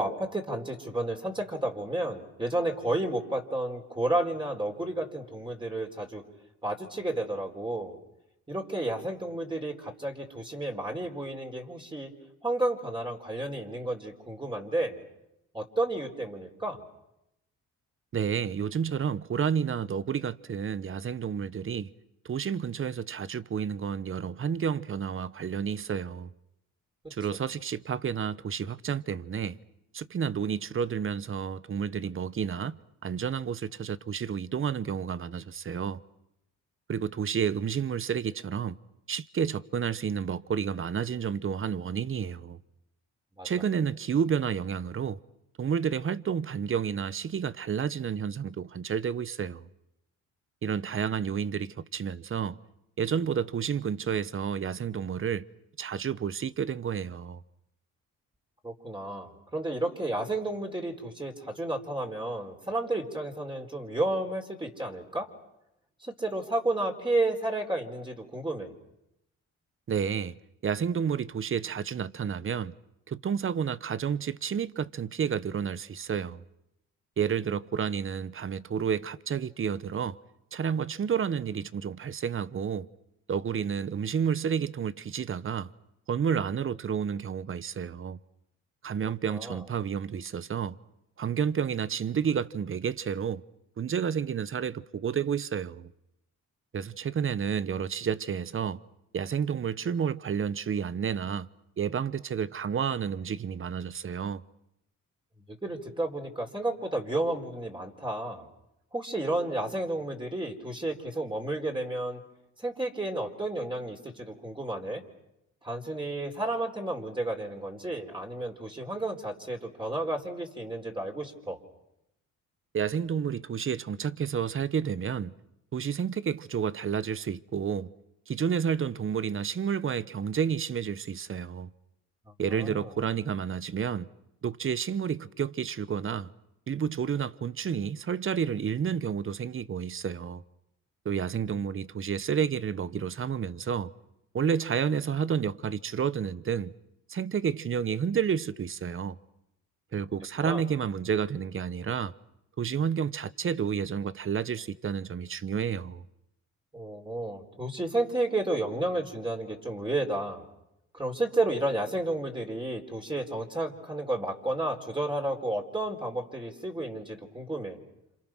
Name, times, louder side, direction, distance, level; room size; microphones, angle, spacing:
voice 1, 0.0-6.2 6.6-8.0 8.5-12.1 12.4-15.0 15.5-16.8 27.3-27.4 43.4-43.5 58.6-65.3 66.0-68.7 89.2-89.6 105.5-108.5 108.9-112.2 112.6-115.0 115.6-121.6 132.5-132.9 150.4-150.6 156.7-160.4 160.9-167.8, right 2 dB, 15° right, 4.2 m, -32 dB
voice 2, 18.1-21.9 22.2-26.3 27.1-29.6 29.9-36.0 36.9-38.8 39.1-42.6 43.4-45.2 45.6-49.7 50.6-52.6 53.0-55.4 55.8-57.4 69.9-72.7 73.1-76.4 77.2-80.2 80.5-82.9 83.3-85.7 86.1-88.2 88.8-90.8 91.2-93.4 93.8-95.9 96.7-98.8 99.1-101.5 101.8-104.4 122.7-125.3 125.7-127.9 128.3-131.7 132.4-134.1 134.4-136.3 136.7-140.4 141.0-143.9 144.3-146.7 147.1-149.2 149.9-152.1 152.6-156.0, right 7 dB, 40° right, 1.0 m, -30 dB
29.5 x 27.0 x 6.2 m
cardioid pair, 75°, 31 cm